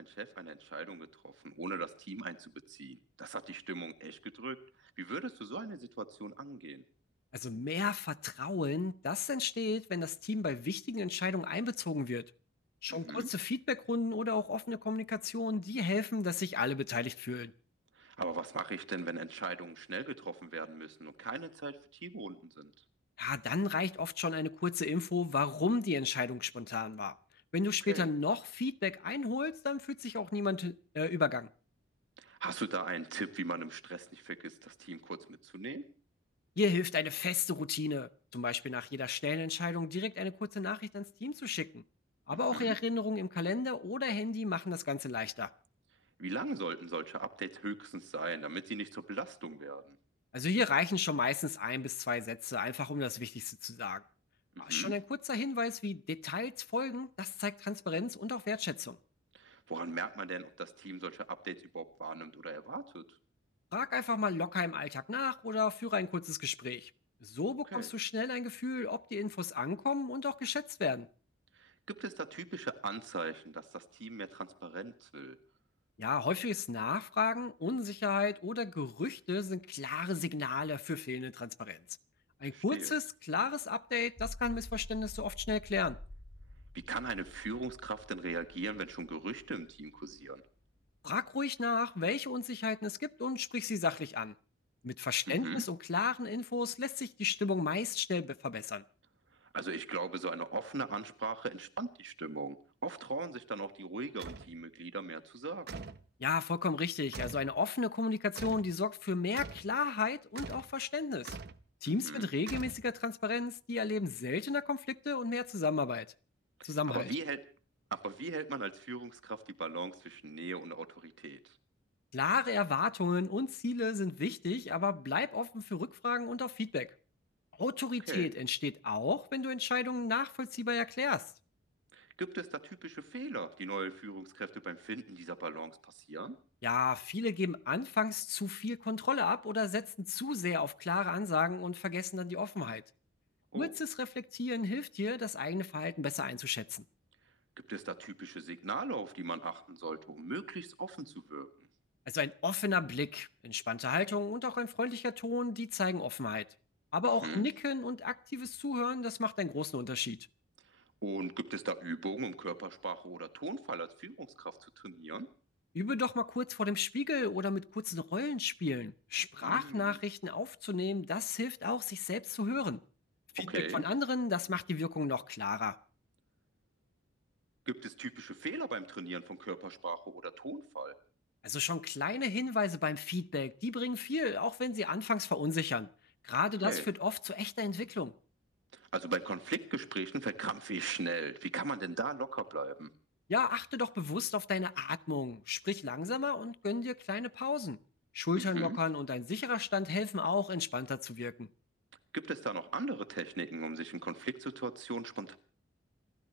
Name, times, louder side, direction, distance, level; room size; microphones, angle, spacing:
voice 1, 0.0-4.6 5.0-6.8 12.9-13.3 18.0-22.7 27.9-28.1 32.2-35.8 42.3-42.8 46.2-50.0 54.6-54.9 59.3-63.0 67.7-67.9 71.6-75.4 82.5-82.9 86.7-90.4 95.3-95.6 99.5-102.6 102.8-105.8 111.8-112.3 116.6-117.4 117.9-121.5 128.1-128.3 131.9-136.4 143.5-143.7 147.7-151.5 157.0-157.5 160.7-165.3 169.4-170.0 173.4-173.8 177.7-180.9 186.6-186.8 188.9-192.9 198.4-198.8 202.1-205.4, right 3 dB, 90° right, 1.6 m, -39 dB
voice 2, 7.3-12.3 12.8-17.5 23.2-27.2 27.5-31.5 36.6-41.8 42.3-45.5 50.3-54.0 54.6-59.0 63.7-66.9 67.2-71.1 76.0-81.8 82.4-86.0 91.0-94.3 94.8-98.8 106.2-111.4 111.8-116.1 116.6-117.1 122.1-126.9 127.6-131.3 136.6-142.8 143.5-146.8 152.1-156.4 156.9-160.2 165.7-172.8 173.3-175.8 181.4-185.9 186.2-188.1 193.3-197.8 198.1-201.5, left 4 dB, 55° left, 0.7 m, -33 dB
sound 1, 84.0-90.5, left 1 dB, 80° left, 2.3 m, -49 dB
sound 2, 104.2-104.5 105.7-106.1 107.1-107.5 108.4-108.7 109.3-109.7 110.4-110.7 111.2-111.6 112.5-113.1, right 4 dB, 60° right, 0.8 m, -43 dB
28.0 x 14.5 x 3.2 m
head